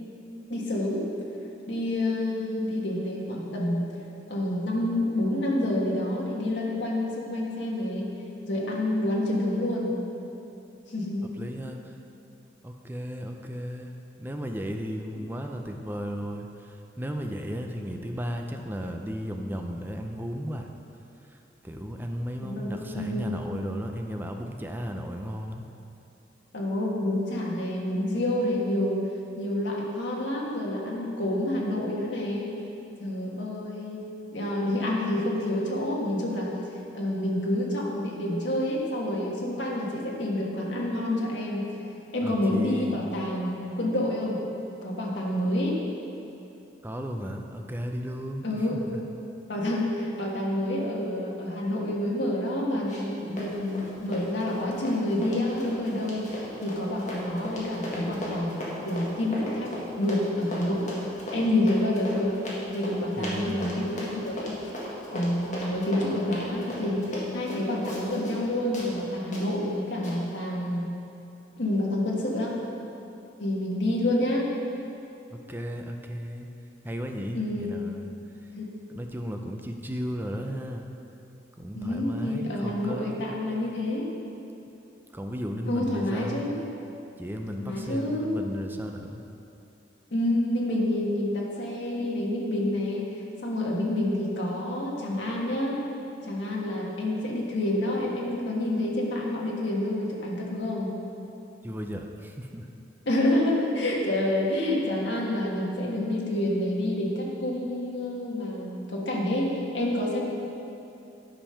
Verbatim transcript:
đi sớm, đi ờ, đi đến đấy khoảng tầm uh, năm bốn năm giờ gì đó thì đi loanh quanh xung quanh xem này, rồi ăn đồ ăn truyền thống luôn. Hợp lý ha. Ok, ok. Nếu mà vậy thì quá là tuyệt vời rồi. Nếu mà vậy á, thì ngày thứ ba chắc là đi vòng vòng để ăn uống quá. Kiểu ăn mấy món đặc sản Hà Nội rồi đó, em nghe bảo bún chả Hà Nội ngon lắm. Ồ, bún chả này, bún riêu này, nhiều nhiều loại ngon lắm, rồi là ăn cốm Hà Nội nữa này. Trời ơi, à, đi ăn thì không thiếu chỗ. Nhìn chung là ờ, mình cứ chọn một địa điểm chơi ấy, xong rồi xung quanh là chị sẽ tìm được quán ăn ngon cho em. Em có Ok, muốn đi bảo tàng quân đội không? Có bảo tàng mới ấy. có luôn hả? Ok, đi luôn. Ừ, bảo tàng bảo tàng mới ở ở Hà Nội mới mở đó mà, đợt mở ra là quá chừng người đi á, đông ơi đâu. Thì có bảo tàng đó, cả có bảo tàng ừ, kim tự tháp ngược ở Hà Nội. Em nhìn thấy bao giờ không? Thì có bảo tàng kim tự tháp ừ, kiến trúc ở Hà Nội thì hai cái bảo tàng gần nhau luôn, bảo tàng Hà Nội với cả bảo tàng ừ, bảo tàng quân sự đó. Thì mình đi luôn nhá. Ok, ok. Hay quá nhỉ? Ừ. Vậy là nói chung là cũng chill chill rồi đó ha. Cũng Ừ, thoải thì mái, ở Hà không có. Nội tạm là như thế. Còn ví dụ Ninh Ừ, Bình thoải thì mái sao? chứ. Chị em mình Thoải bắt mái xe chứ. lên Ninh Bình rồi sao nữa? Ừ, Ninh Bình thì mình đặt xe đi đến Ninh Bình này, xong rồi ở Ninh Bình thì có Tràng An nhá. Tràng An là em sẽ đi thuyền đó, em em có nhìn thấy trên mạng họ đi thuyền không, chụp ảnh các thứ không? Chưa bao giờ. Trời ơi, Tràng An là mình sẽ được đi thuyền để đi đến các cung ờ, mà có cảnh ấy, em có xem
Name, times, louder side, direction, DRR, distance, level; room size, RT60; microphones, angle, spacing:
voice 1, 0.5-1.0 1.7-3.9 4.3-8.1 8.4-9.9 10.9-11.3 22.4-23.4 26.5-29.0 29.4-32.5 33.0-34.0 34.3-36.5 36.9-41.6 42.1-44.4 44.8-45.8 48.4-48.7 49.5-60.9 61.3-62.4 62.7-64.7 65.1-70.9 71.6-72.6 73.4-74.5 77.3-77.7 78.5-78.7 81.7-84.1 85.7-86.6 87.6-88.4 90.1-95.8 96.3-100.9 103.0-110.2, left 1 dB, 75° left, -3 dB, 1.5 m, -28 dB
voice 2, 11.4-12.0 12.6-20.7 21.3-25.7 42.2-43.0 46.8-49.0 63.2-63.8 75.3-76.5 76.8-78.1 78.4-78.5 78.9-80.9 81.6-83.3 85.1-86.5 87.2-89.2 101.6-102.7, equal, 10° right, 3 dB, 0.5 m, -35 dB
Run, 52.9-53.1 53.4-68.5 68.7-68.9 69.3-69.4 70.0-70.2, left 1 dB, 40° left, 1.7 m, -37 dB
10.0 x 5.3 x 5.7 m, 2.8 s
head